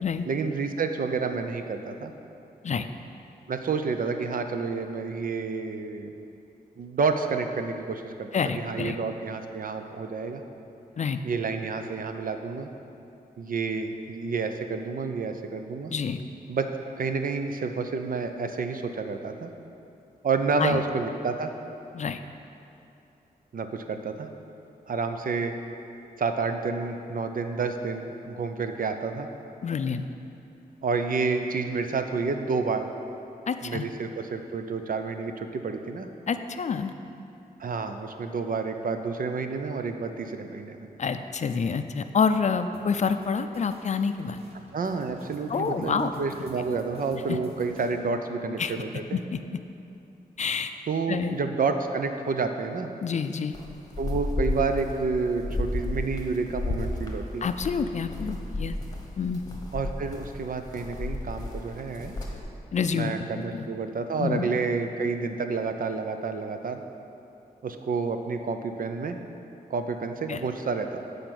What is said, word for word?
Right, लेकिन research वगैरह मैं नहीं करता था। राइट, मैं सोच लेता था कि हाँ, चलो ये मैं ये डॉट्स कनेक्ट करने की कोशिश करता था कि करेक्ट, हाँ, ये करेक्ट, डॉट यहाँ से यहाँ हो जाएगा, राइट, ये लाइन यहाँ से यहाँ मिला दूँगा, ये ये ऐसे कर दूँगा, ये ऐसे कर दूँगा। जी, बट कहीं न कहीं सिर्फ़ और सिर्फ़ मैं ऐसे ही सोचा करता था और ना मैं नाइस, उसको लिखता था, राइट, ना कुछ करता था। आराम से सात आठ दिन, नौ दिन, दस दिन घूम फिर के आता था ब्रिलियंट, और ये चीज़ मेरे साथ हुई है दो बार। अच्छा, मेरी सिर्फ़ और सिर्फ़ जो चार महीने की छुट्टी पड़ी थी ना, अच्छा, हाँ, उसमें दो बार, एक बार दूसरे महीने में और एक बार तीसरे महीने में। अच्छा जी, अच्छा और अ, कोई फ़र्क पड़ा फिर आपके आने के बाद? हाँ, एब्सोल्यूटली ओह मतलब इतना वाओ! फ्रेश दिमाग हो जाता था और फिर वो कई सारे डॉट्स भी कनेक्टेड होते थे। तो राइट, जब डॉट्स कनेक्ट हो जाते हैं ना, जी, जी, तो वो कई बार एक छोटी मिनी यूरेका मोमेंट फ़ील होती है। एब्सोल्युटली, एब्सोल्युटली, यस, हुँ, और फिर उसके बाद कहीं न कहीं काम को जो है मैं रिज़्यूम, करना शुरू करता था और हुँ, अगले कई दिन तक लगातार, लगातार, लगातार उसको अपनी कॉपी पेन में कॉपी पेन से करेक्ट, खोजता रहता था।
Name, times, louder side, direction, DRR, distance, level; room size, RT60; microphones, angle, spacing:
voice 1, 0.3-2.1 3.5-6.1 6.8-8.3 8.5-10.4 11.2-12.7 13.4-15.9 16.5-16.7 17.0-19.5 20.2-21.5 23.5-24.3 24.9-25.5 26.2-29.3 30.8-32.9 33.6-36.1 37.6-40.8 44.7-49.2 50.9-52.9 54.0-57.5 59.7-62.1 62.9-66.8 67.6-69.2 69.7-71.0, right 4 dB, 60° right, 6 dB, 0.6 m, -29 dB
voice 2, 8.3-9.0 11.0-11.2 15.9-16.2 20.6-20.8 21.9-22.2 29.6-30.1 33.5-33.9 36.3-36.9 41.0-44.4 45.5-46.1 47.3-47.4 48.6-48.7 49.1-49.4 50.4-50.7 51.1-51.4 53.0-53.6 57.4-58.7 59.2-59.4 62.7-63.7 64.2-64.5 70.3-70.4, left 5 dB, 50° left, 9 dB, 0.4 m, -28 dB
sound 1, 42.7-48.0, equal, 40° right, 1.2 m, -50 dB
sound 2, 53.5-62.4, left 2 dB, 25° left, 1.2 m, -33 dB
8.7 x 5.0 x 6.0 m, 2.7 s
wide cardioid pair, 95°, 16 cm